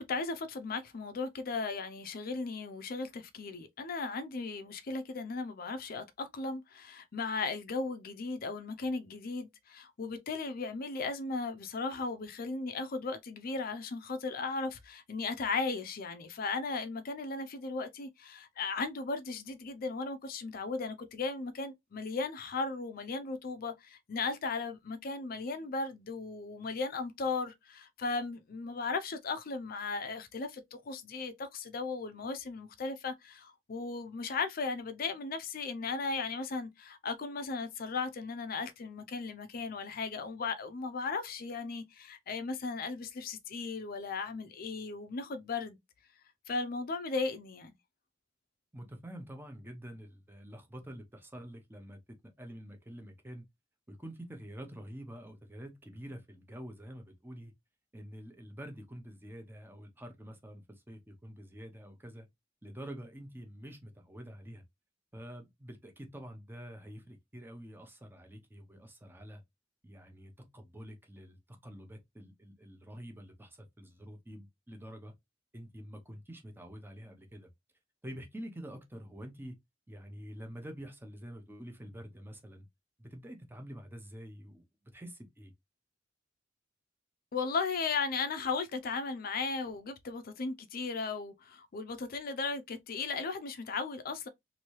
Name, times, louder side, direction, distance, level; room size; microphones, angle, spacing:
voice 1, 0.0-45.8 46.5-47.7 87.3-94.3, left 4 dB, 50° left, 0.5 m, -36 dB
voice 2, 48.7-52.0 52.4-53.4 53.9-57.5 57.9-62.3 62.6-64.6 65.1-69.4 69.8-75.1 75.5-77.5 78.0-79.6 79.9-82.7 83.0-84.6 84.9-85.5, equal, 10° right, 0.8 m, -47 dB
3.0 x 2.6 x 3.0 m
head